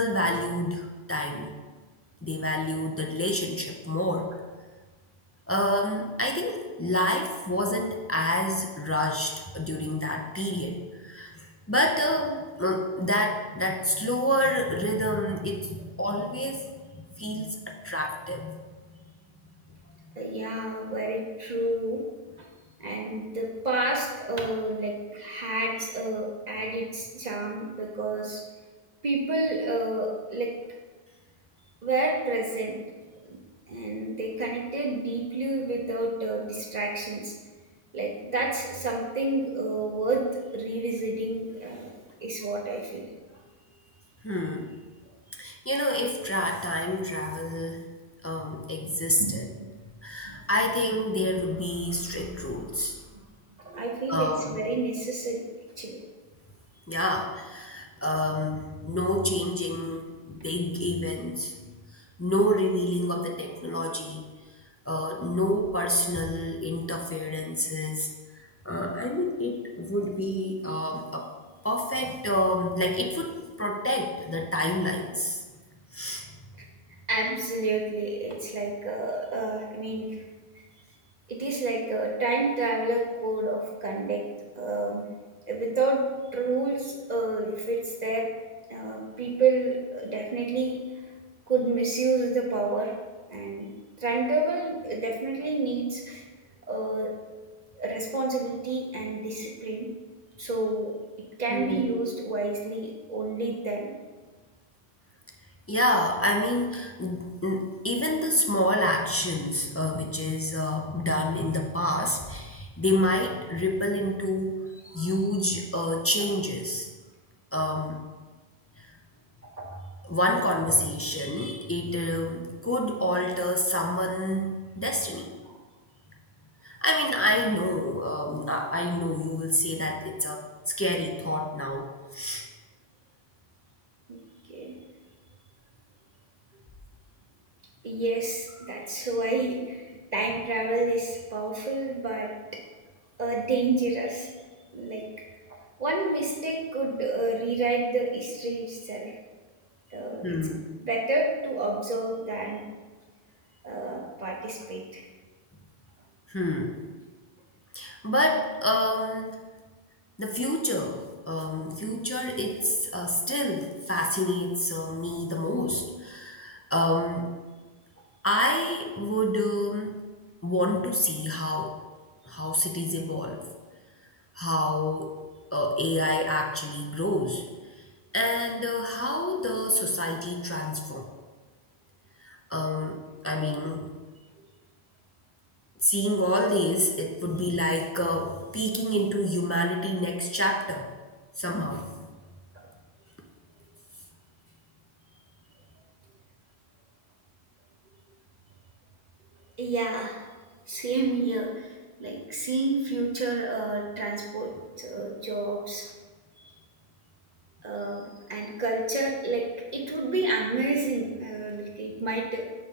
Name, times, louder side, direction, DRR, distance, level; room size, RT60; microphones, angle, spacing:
voice 1, 0.0-1.5 2.2-4.3 5.5-16.6 16.9-18.6 44.2-44.7 45.4-47.9 48.2-49.5 50.0-53.0 54.1-54.6 56.9-61.5 61.9-64.3 64.9-68.1 68.6-71.3 71.6-75.4 75.9-76.3 101.5-101.9 105.7-116.9 117.5-118.0 118.8-118.9 120.0-125.3 126.6-132.5 150.2-150.7 156.3-156.8 157.7-159.4 160.2-167.3 168.2-170.0 170.4-171.8 172.3-173.4 174.4-175.2 175.5-177.5 178.1-181.1 182.2-183.9 185.8-190.9 191.4-191.9, left 1 dB, 20° left, 1 dB, 0.4 m, -28 dB
voice 2, 20.2-22.1 22.4-22.5 22.8-28.4 29.0-30.5 31.8-32.8 33.3-33.4 33.7-37.3 37.9-40.2 40.5-41.9 42.2-43.1 49.2-49.4 50.3-50.4 53.6-55.4 55.8-56.0 70.0-70.1 77.1-80.1 80.5-80.6 81.3-84.2 84.5-85.0 85.5-86.0 86.3-88.3 88.7-90.8 91.5-92.9 93.3-93.7 94.0-96.2 96.7-97.1 97.7-99.9 100.4-100.9 101.4-103.9 119.4-119.8 125.5-125.6 134.1-134.2 134.5-134.7 137.8-142.3 143.2-144.3 144.7-145.0 145.5-149.1 149.9-150.4 150.8-152.6 153.6-155.1 187.3-187.4 192.5-192.7 199.6-200.3 200.7-205.9 206.4-206.6 207.6-209.5 209.7-212.5, right 2 dB, 45° right, 0 dB, 0.8 m, -29 dB
6.7 x 5.4 x 3.6 m, 1.3 s
omnidirectional pair, 1.1 m